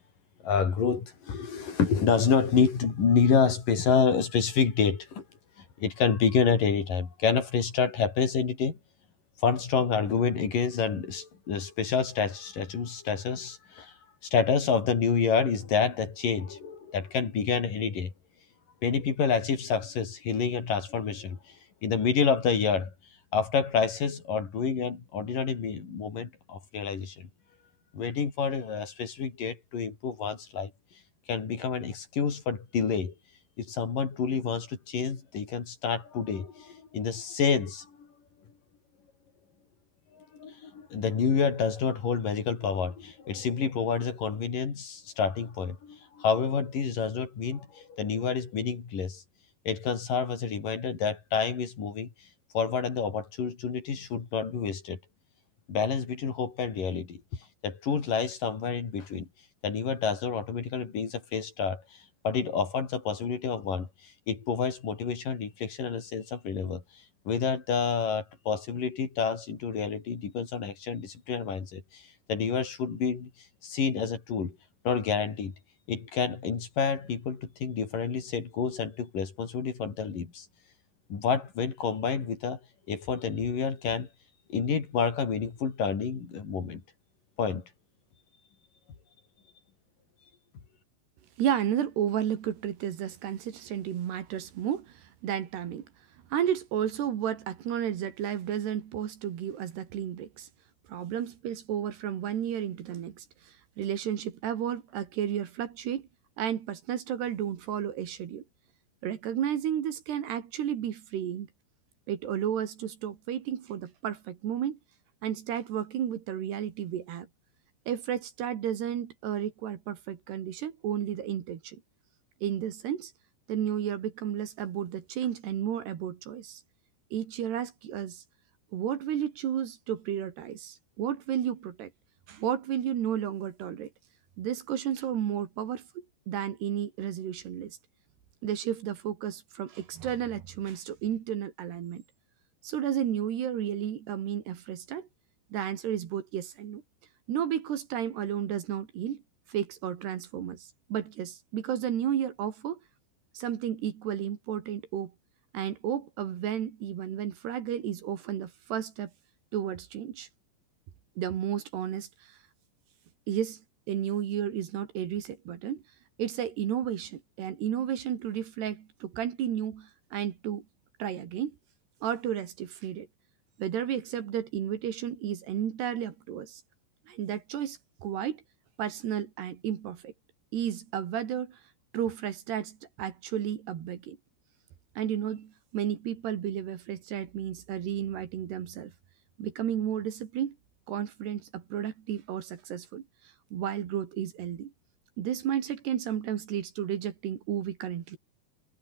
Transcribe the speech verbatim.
Uh, growth does not need to need a special specific date. It can begin at any time. Can a fresh start happens any day? One strong argument against and s- the special stat- status, status status of the new year is that the change that can begin any day. Many people achieve success, healing, and transformation in the middle of the year, after crisis or during an ordinary me- moment of realization. Waiting for a specific date to improve one's life can become an excuse for delay. If someone truly wants to change, they can start today. In the sense, the new year does not hold magical power, it simply provides a convenience starting point. However, this does not mean the new year is meaningless. It can serve as a reminder that time is moving forward and the opportunity should not be wasted. Balance between hope and reality. The truth lies somewhere in between. The new year does not automatically bring a fresh start, but it offers the possibility of one. It provides motivation, reflection, and a sense of renewal. Whether the possibility turns into reality depends on action, discipline, and mindset. The new year should be seen as a tool, not guaranteed. It can inspire people to think differently, set goals, and take responsibility for their lives. But when combined with a effort, the new year can indeed mark a meaningful turning uh, moment. Point. Yeah, another overlooked truth is this consistency matters more than timing. And it's also worth acknowledge that life doesn't pause to give us the clean breaks. Problem spills over from one year into the next. Relationship evolve, a career fluctuate, and personal struggle don't follow a schedule. Recognizing this can actually be freeing. It allows us to stop waiting for the perfect moment and start working with the reality we have. A fresh start doesn't uh, require perfect condition, only the intention. In this sense, the new year becomes less about the change and more about choice. Each year asks us, what will you choose to prioritize? What will you protect? What will you no longer tolerate? These questions are more powerful than any resolution list. They shift the focus from external achievements to internal alignment. So, does a new year really uh, mean a fresh start? The answer is both yes and no. No, because time alone does not heal, fix, or transform us. But yes, because the new year offer something equally important, hope. And hope, uh, when even when fragile, is often the first step towards change. The most honest is a new year is not a reset button, it's an innovation, an innovation to reflect, to continue, and to try again, or to rest if needed. Whether we accept that invitation is entirely up to us, and that choice, quite personal and imperfect, is a whether true fresh starts actually a begin. And you know, many people believe a fresh start means a reinviting themselves, becoming more disciplined, confident, a productive, or successful, while growth is healthy. This mindset can sometimes lead to rejecting who we currently.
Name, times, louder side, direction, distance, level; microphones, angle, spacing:
voice 1, 0.4-5.2 5.6-8.8 9.4-14.0 14.2-18.1 18.8-21.6 21.8-22.9 23.3-27.3 27.9-30.7 31.3-33.1 33.6-38.1 40.1-49.2 49.6-52.1 52.5-55.0 55.7-57.2 57.6-59.3 59.6-66.8 67.2-73.3 73.6-74.6 74.8-75.5 75.9-80.5 81.1-82.6 82.9-84.1 84.5-86.8 87.4-87.6, left 6 dB, 45° left, 5.1 m, -28 dB
voice 2, 91.4-95.9 96.3-100.5 100.9-106.1 106.4-108.4 109.0-111.5 112.1-114.8 115.2-117.3 117.9-121.8 122.4-123.1 123.5-126.6 127.1-128.2 128.7-131.9 132.3-133.9 134.4-137.8 138.4-142.0 142.6-145.1 145.5-146.8 147.3-149.2 149.5-152.8 153.3-155.1 155.5-159.1 159.5-160.3 161.2-162.3 163.3-163.6 163.9-165.8 166.2-170.7 171.0-171.6 172.0-173.1 173.6-176.6 177.1-178.4 178.8-180.1 180.5-181.6 181.9-184.2 185.0-188.9 189.4-190.6 190.9-193.0 193.5-194.7 195.2-198.2, right 10 dB, 65° right, 4.0 m, -32 dB
omnidirectional pair, 5.4 m